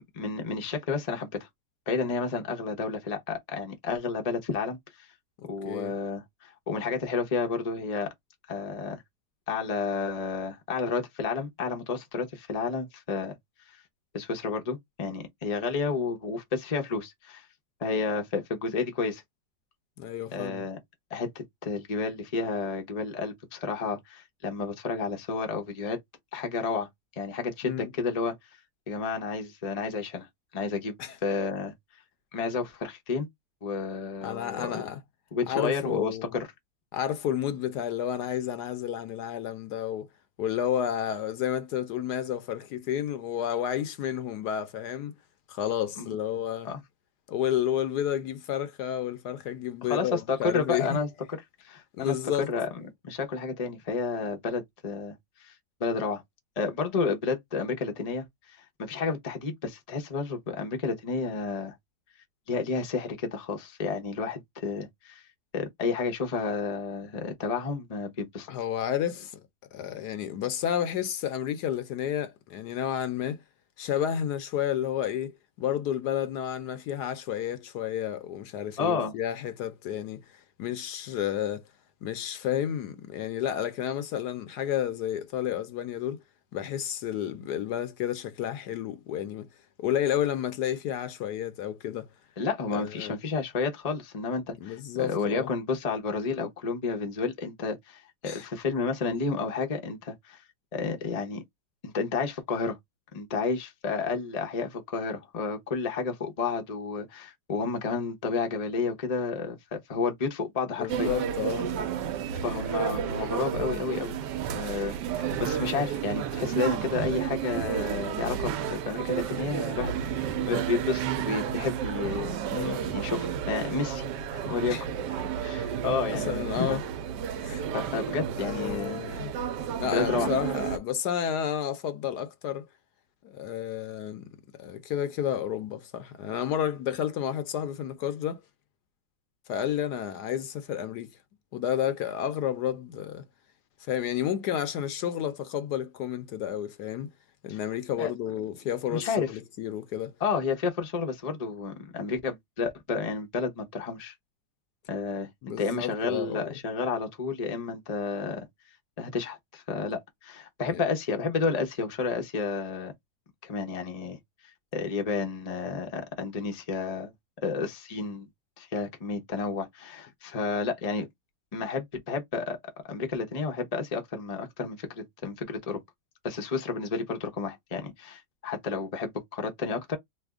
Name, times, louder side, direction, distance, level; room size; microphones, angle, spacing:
voice 1, 0.1-1.5 1.9-5.1 5.5-8.1 8.5-9.0 9.5-13.4 14.1-17.5 17.8-19.2 20.3-20.8 21.1-26.0 26.3-26.9 27.2-28.3 28.9-30.3 30.5-30.9 31.2-31.7 32.3-33.3 33.6-34.8 35.3-36.5 46.0-46.1 46.6-46.8 49.8-55.1 55.4-55.5 55.8-56.2 56.6-58.3 58.8-61.7 62.5-65.2 65.5-68.5 78.8-79.1 92.4-100.4 100.7-101.4 101.8-102.8 103.1-111.1 112.3-114.1 114.5-124.0 124.3-124.8 125.4-126.8 127.7-129.0 129.9-130.3 147.5-147.6 148.0-148.1 148.9-149.3 150.2-154.1 154.9-158.4 159.0-162.9 163.4-164.2 164.7-167.1 167.4-168.3 168.6-171.1 171.5-172.6 172.9-175.8 176.2-180.0, left 4 dB, 45° left, 0.5 m, -31 dB
voice 2, 5.4-5.9 20.0-20.7 27.6-27.9 31.0-31.2 34.2-35.0 35.5-36.4 36.9-40.1 40.4-45.1 45.5-46.7 47.3-51.0 52.0-52.5 68.5-69.4 69.7-73.4 73.8-80.2 80.6-81.6 82.0-86.2 86.5-89.5 89.8-92.1 92.7-93.2 94.6-95.5 98.2-98.4 110.8-111.7 122.5-122.8 124.7-124.8 126.1-126.8 127.4-127.6 128.4-129.3 129.8-132.7 133.2-134.2 134.5-138.4 139.5-141.2 141.5-143.2 143.9-147.1 147.4-150.1 155.4-156.5 160.7-160.8, left 10 dB, 70° left, 1.1 m, -31 dB
sound 1, 110.9-130.8, right 8 dB, 75° right, 1.2 m, -31 dB
3.3 x 2.1 x 3.5 m
omnidirectional pair, 2.0 m